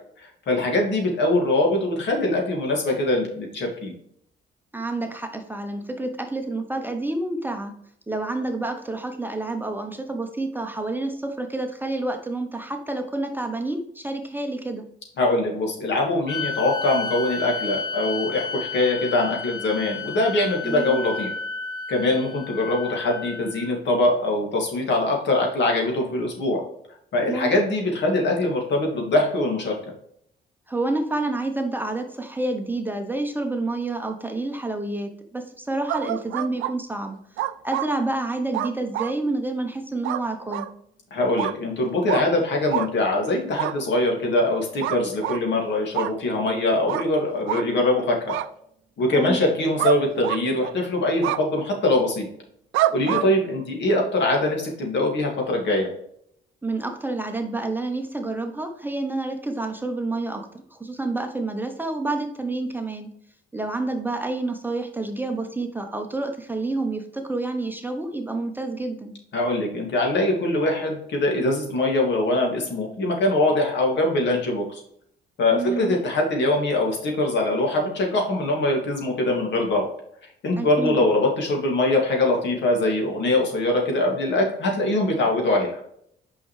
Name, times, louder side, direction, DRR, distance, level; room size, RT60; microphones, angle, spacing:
voice 1, 0.2-3.9 15.2-21.3 21.9-26.6 27.1-29.8 41.1-48.4 49.0-52.3 52.9-55.9 69.3-74.8 75.4-79.9 80.4-85.8, left 2 dB, 65° left, 1 dB, 2.2 m, -23 dB
voice 2, 4.7-7.7 8.1-14.8 20.6-21.0 27.3-27.5 30.7-37.2 37.6-40.7 49.2-49.4 56.6-63.1 63.5-69.2 75.5-76.0 80.6-81.0, right 2 dB, 10° right, 4 dB, 0.8 m, -28 dB
sound 1, 16.3-23.8, left 4 dB, 20° left, 1.0 m, -32 dB
sound 2, 35.9-36.7 37.4-37.9 38.5-39.1 40.0-40.2 40.5-40.7 41.4-41.5 42.1-42.2 42.7-42.9 43.6-43.7 44.8-45.4 45.9-46.1 46.9-47.1 47.5-47.6 48.3-48.5 49.8-50.0 50.2-50.8 51.2-51.4 52.7-53.3, right 13 dB, 90° right, 0.4 m, -26 dB
6.2 x 5.6 x 3.2 m, 0.70 s
cardioid pair, 90°, 20 cm